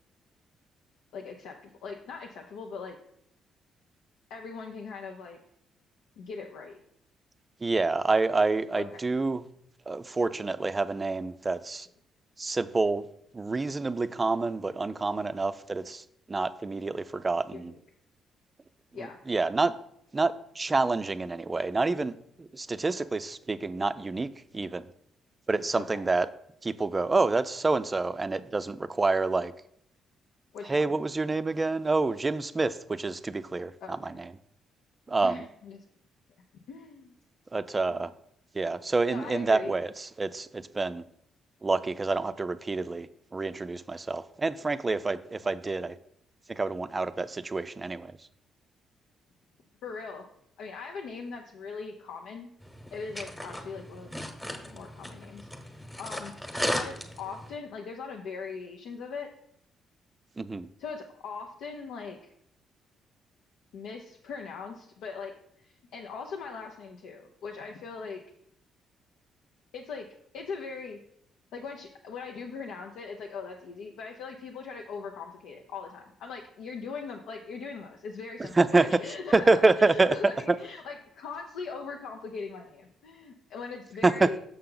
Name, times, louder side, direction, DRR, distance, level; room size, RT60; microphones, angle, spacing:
voice 1, 1.1-3.0 4.3-5.4 6.2-6.8 8.7-9.1 17.5-17.8 18.9-19.2 25.7-26.1 30.5-30.9 33.8-34.2 35.2-35.8 36.7-37.1 37.9-38.1 39.1-39.7 49.8-50.3 50.6-52.5 52.9-54.1 54.7-56.3 56.7-59.3 60.8-62.3 63.7-65.3 65.6-68.2 69.7-70.1 70.3-71.0 71.5-84.4, left 5 dB, 85° left, 1 dB, 0.7 m, -40 dB
voice 2, 7.6-9.4 9.9-11.9 12.4-13.0 13.3-16.0 16.3-17.7 19.3-19.7 20.1-22.1 22.5-24.8 25.5-26.3 26.6-29.5 30.7-34.3 35.1-35.4 37.5-38.1 38.6-39.9 40.2-41.0 41.6-43.1 43.3-45.9 46.5-48.1 60.4-60.7 78.6-78.9 79.3-80.1 80.5-80.6 84.0-84.3, right 3 dB, 25° right, 14 dB, 0.4 m, -27 dB
sound 1, 52.6-57.6, equal, 10° left, 1.1 m, -36 dB
6.7 x 5.7 x 3.8 m, 0.71 s
cardioid pair, 90°, 0 cm